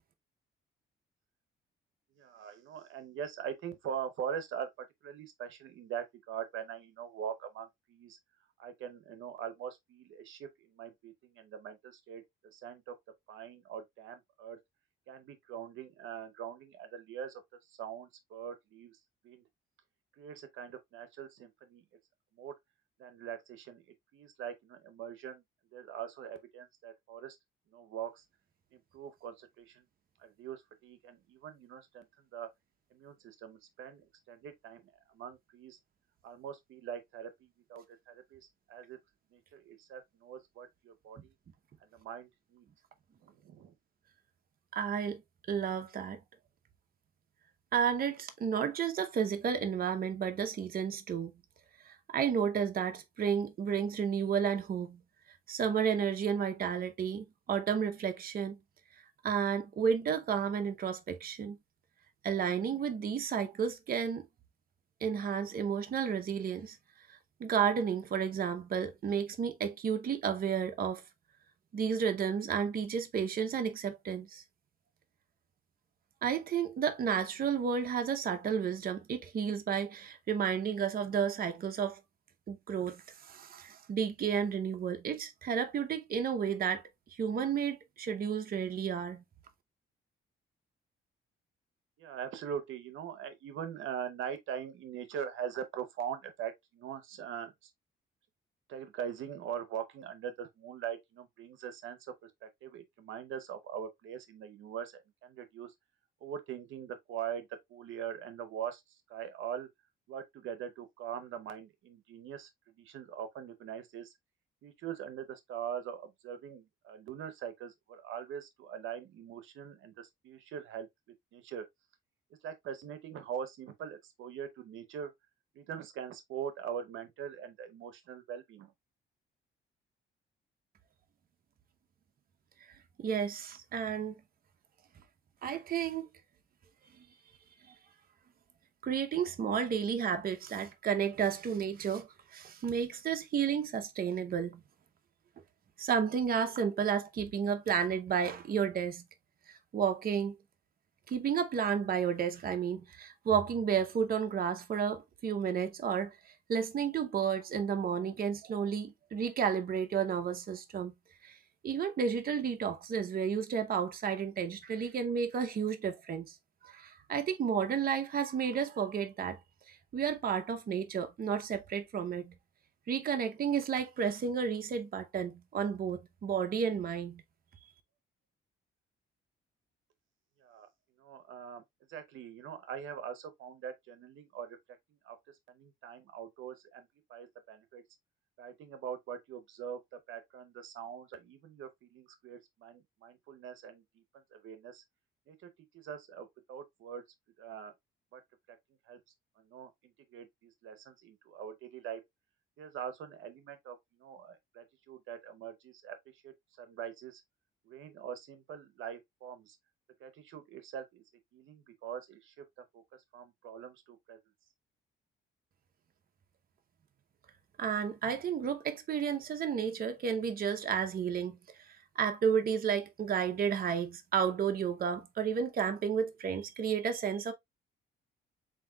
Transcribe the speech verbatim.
Yeah, you know, and yes, I think for forests are particularly special in that regard. When I, you know, walk among trees, I can, you know, almost feel a shift in my breathing and the mental state. The scent of the pine or damp earth can be grounding, uh, grounding, and the layers of the sounds, bird, leaves, wind creates a kind of natural symphony. It's more than relaxation. It feels like you know immersion. There's also evidence that forest you know walks improve concentration, reduce fatigue, and even you know strengthen the immune system. Spend extended time among trees almost feel like therapy without a therapist, as if nature itself knows what your body and the mind need. I love that. And it's not just the physical environment but the seasons too. I noticed that spring brings renewal and hope, summer energy and vitality, autumn reflection, and winter calm and introspection. Aligning with these cycles can enhance emotional resilience. Gardening, for example, makes me acutely aware of these rhythms and teaches patience and acceptance. I think the natural world has a subtle wisdom. It heals by reminding us of the cycles of growth, decay, and renewal. It's therapeutic in a way that human made schedules rarely are. Yeah, absolutely. You know, uh, even uh, nighttime in nature has a profound effect. You know, s- uh, stargazing or walking under the moonlight, you know, brings a sense of perspective. It reminds us of our place in the universe and can reduce overthinking. The quiet, the cool air, and the vast sky all work together to calm the mind. Ingenious traditions often recognize this. Rituals under the stars or observing uh, lunar cycles were always to align emotion and the spiritual health with nature. It's like fascinating how simple exposure to nature rhythms can support our mental and emotional well-being. Yes, and I think creating small daily habits that connect us to nature makes this healing sustainable. Something as simple as keeping a planet by your desk, walking, keeping a plant by your desk, I mean, walking barefoot on grass for a few minutes, or listening to birds in the morning can slowly recalibrate your nervous system. Even digital detoxes, where you step outside intentionally, can make a huge difference. I think modern life has made us forget that we are part of nature, not separate from it. Reconnecting is like pressing a reset button on both body and mind. Yeah, you know, um, exactly. You know, I have also found that journaling or reflecting after spending time outdoors amplifies the benefits. Writing about what you observe, the pattern, the sounds, or even your feelings creates mind- mindfulness and deepens awareness. Nature teaches us uh, without words, uh, but reflecting helps you know integrate these lessons into our daily life. There's also an element of you know uh, gratitude that emerges. Appreciate sunrises, rain, or simple life forms. The gratitude itself is a healing because it shifts the focus from problems to presence. And I think group experiences in nature can be just as healing. Activities like guided hikes, outdoor yoga, or even camping with friends create a sense of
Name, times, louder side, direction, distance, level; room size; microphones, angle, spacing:
voice 1, 2.2-8.2 8.6-12.2 12.5-12.9 13.3-14.6 15.1-17.4 17.7-19.0 19.2-19.4 20.2-21.8 22.4-22.5 23.0-23.8 24.1-25.4 25.7-27.4 27.7-28.2 28.7-29.8 30.2-32.5 32.9-35.8 36.2-39.0 39.3-41.3 41.8-42.6 43.2-43.7 92.0-97.7 98.7-105.7 106.2-109.7 110.1-112.5 112.8-114.1 114.6-120.9 121.3-121.7 122.4-125.1 125.5-128.7 180.4-180.7 181.0-181.6 181.9-184.6 185.0-185.2 185.5-187.8 188.4-194.0 194.3-194.8 195.3-197.0 197.4-197.7 198.1-198.2 198.5-198.6 198.9-199.0 199.4-199.7 200.1-202.0 202.6-207.2 207.6-209.6 210.0-211.0 211.3-212.5 212.7-212.8 213.1-214.2, right 8 dB, 80° right, 0.8 m, -42 dB
voice 2, 44.7-45.2 45.5-46.2 47.7-51.3 51.9-55.0 55.5-58.6 59.2-61.6 62.2-64.3 65.0-66.8 67.1-71.1 71.7-74.4 76.2-82.0 82.5-86.8 87.1-89.2 133.0-134.1 135.4-136.1 137.7-137.8 138.8-144.6 145.8-149.0 149.7-150.4 151.1-160.9 161.2-161.4 161.6-166.4 166.6-169.4 169.7-172.3 172.9-177.2 217.6-221.4 221.7-227.3, right 7 dB, 50° right, 0.7 m, -32 dB
7.3 x 2.7 x 2.2 m
cardioid pair, 90°, 20 cm